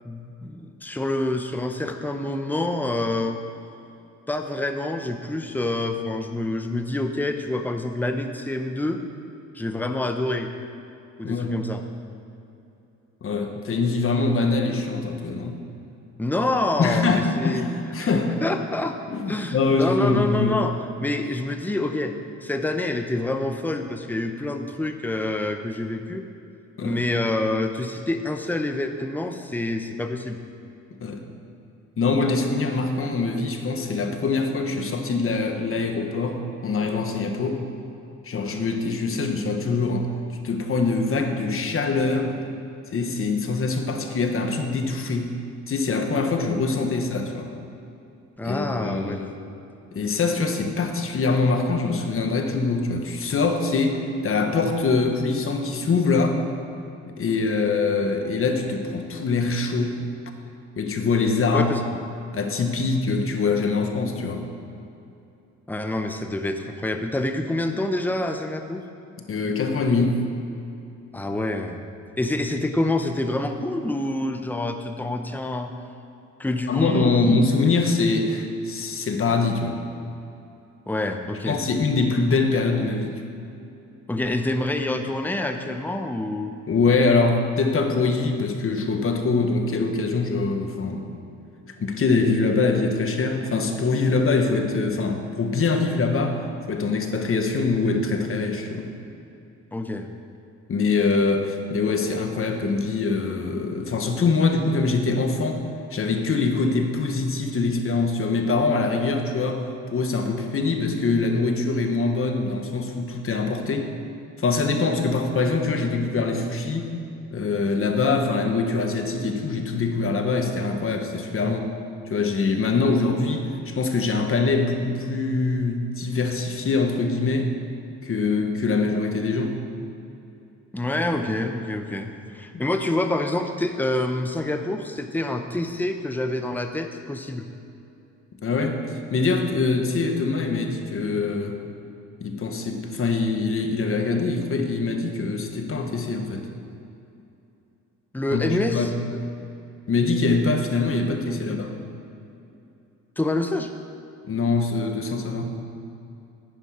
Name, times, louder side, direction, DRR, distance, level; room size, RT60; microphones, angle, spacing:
voice 1, 0.0-3.4 4.3-9.0 9.5-10.5 11.2-11.8 16.2-17.7 18.0-18.1 18.4-19.0 19.3-20.7 21.0-22.1 22.4-26.2 26.8-30.4 48.4-49.2 61.5-61.8 65.7-68.8 71.1-71.8 72.2-75.7 76.4-77.5 80.9-81.6 84.1-86.5 99.7-100.1 121.4-121.6 130.7-137.5 148.1-149.2 153.2-153.7, left 2 dB, 5° left, 5 dB, 0.8 m, -27 dB
voice 2, 11.2-11.6 13.2-15.6 16.8-17.7 17.9-18.3 19.1-20.6 26.8-27.0 31.0-31.2 32.0-37.6 38.2-40.1 40.4-42.4 42.9-45.3 45.7-47.5 48.4-49.3 49.9-56.4 57.1-60.0 60.8-61.7 62.3-64.5 69.3-70.3 76.7-79.8 81.5-83.2 86.7-91.0 91.8-96.4 96.7-98.9 100.7-105.6 105.9-109.7 109.9-113.9 114.4-116.9 117.3-121.6 122.1-127.5 128.0-129.6 132.5-132.7 138.4-141.6 142.2-146.5 148.3-148.9 149.9-151.8 154.3-155.4, left 3 dB, 45° left, 5 dB, 1.3 m, -23 dB
10.5 x 9.9 x 4.9 m, 2.8 s
cardioid pair, 90°, 30 cm